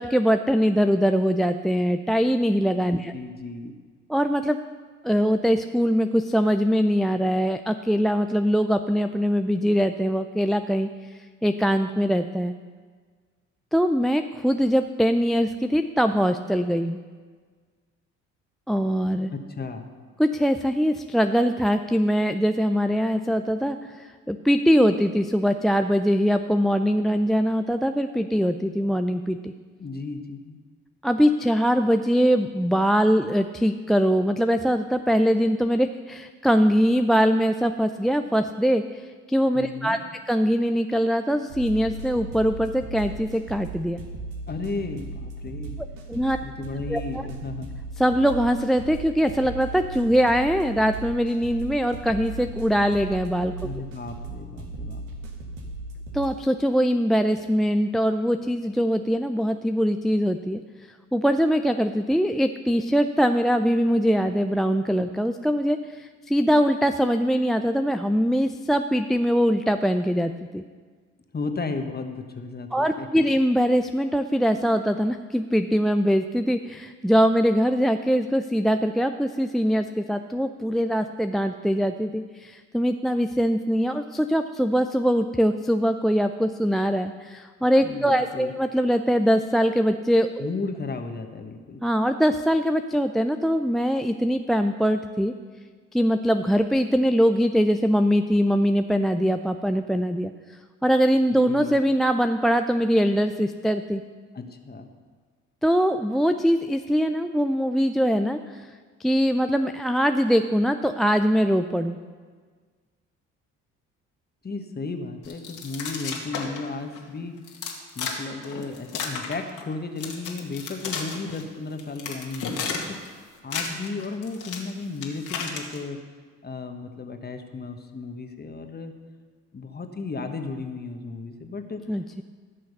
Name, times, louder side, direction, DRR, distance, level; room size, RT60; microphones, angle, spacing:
voice 1, 0.0-3.1 4.1-4.6 5.0-10.9 11.4-12.5 13.7-17.0 18.7-19.3 20.2-29.5 31.0-39.0 39.3-40.0 40.3-44.0 46.1-46.4 46.9-47.2 48.0-53.7 56.1-60.6 61.1-70.6 72.7-90.5 91.8-95.3 95.9-100.3 100.8-104.0 105.6-108.7 109.0-112.0 131.9-132.2, equal, ahead, 8 dB, 0.4 m, -22 dB
voice 2, 3.1-3.7 19.3-19.9 29.8-30.6 39.5-40.0 44.5-45.8 46.4-47.7 53.6-55.0 71.3-73.2 87.8-88.5 90.4-91.8 101.5-101.8 104.3-104.9 114.4-117.3 117.9-123.0 123.4-126.0 126.4-128.9 129.5-131.8, left 3 dB, 25° left, 6 dB, 1.4 m, -34 dB
sound 1, 41.5-56.3, right 2 dB, 75° right, 1.7 m, -37 dB
sound 2, 115.2-116.7 116.9-117.0 117.4-118.2 118.4-119.7 120.0-121.4 121.8-123.1 123.3-125.8, left 5 dB, 60° left, 2.1 m, -33 dB
15.0 x 6.3 x 5.4 m, 1.5 s
hypercardioid pair, 55°, 36 cm